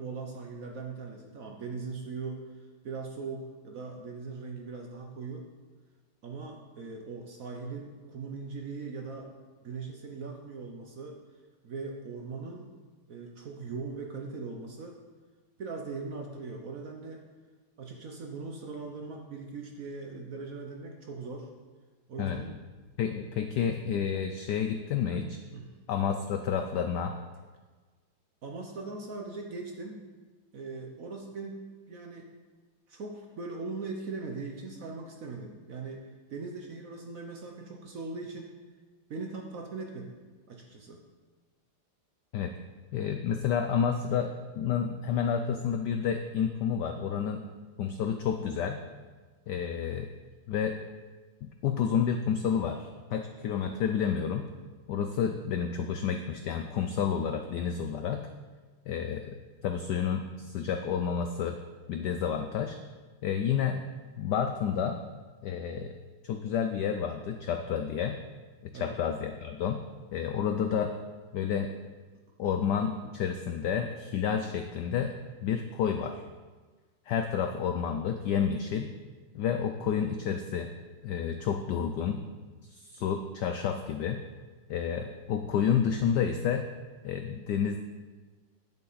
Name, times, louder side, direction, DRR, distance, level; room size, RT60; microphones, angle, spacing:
voice 1, 0.0-2.4 2.8-5.5 6.2-9.3 9.6-11.2 11.6-12.7 13.1-15.0 15.6-17.2 17.8-21.5 22.1-22.6 25.5-25.7 28.4-30.0 30.5-32.3 32.9-38.5 39.1-40.2 40.5-41.0 68.7-69.0, right 4 dB, 60° right, 2 dB, 0.9 m, -40 dB
voice 2, 22.2-22.6 23.0-25.4 25.9-27.2 42.3-42.5 42.9-47.4 47.8-48.8 49.5-50.1 50.5-50.8 51.4-54.5 54.9-58.3 58.9-59.4 59.6-61.6 61.9-62.8 63.2-63.8 64.2-65.0 65.4-66.0 66.2-68.2 68.6-69.8 70.1-70.9 71.3-71.7 72.4-75.1 75.4-76.2 77.1-78.9 79.3-80.7 81.0-82.3 82.7-84.2 84.7-86.7 87.0-87.8, left 7 dB, 85° left, 6 dB, 0.9 m, -30 dB
9.3 x 8.6 x 4.0 m, 1.4 s
omnidirectional pair, 2.4 m